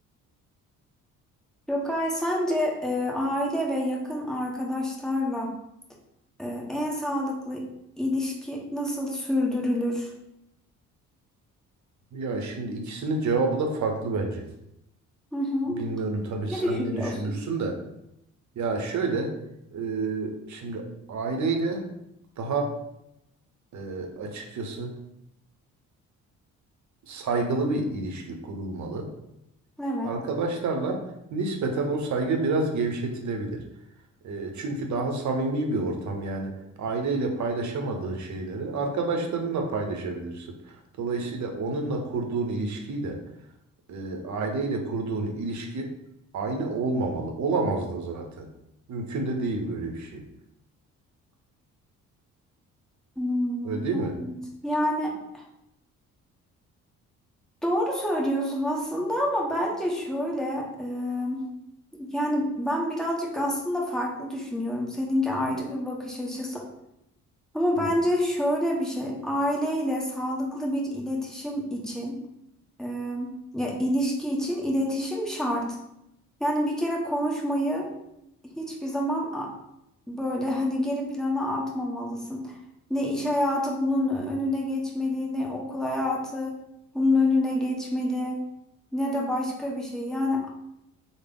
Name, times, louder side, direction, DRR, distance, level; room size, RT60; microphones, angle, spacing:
voice 1, 1.7-5.5 6.4-7.7 8.0-10.1 15.3-15.8 16.4-17.4 29.8-30.2 53.2-55.4 57.6-61.5 61.9-66.7 67.5-72.2 72.8-75.8 76.4-77.9 78.5-79.5 80.1-82.6 82.9-86.6 86.9-88.4 88.9-90.5, left 1 dB, ahead, -2 dB, 0.9 m, -28 dB
voice 2, 12.1-14.4 15.8-17.8 18.6-19.3 19.7-21.8 22.4-22.7 23.7-24.9 27.1-29.1 30.0-31.0 31.3-33.6 34.2-36.5 36.8-40.6 41.0-43.2 43.9-45.9 46.3-48.5 48.9-50.2 53.6-54.1, right 3 dB, 45° right, 3 dB, 0.8 m, -29 dB
3.3 x 2.1 x 3.7 m, 0.83 s
hypercardioid pair, 45°, 41 cm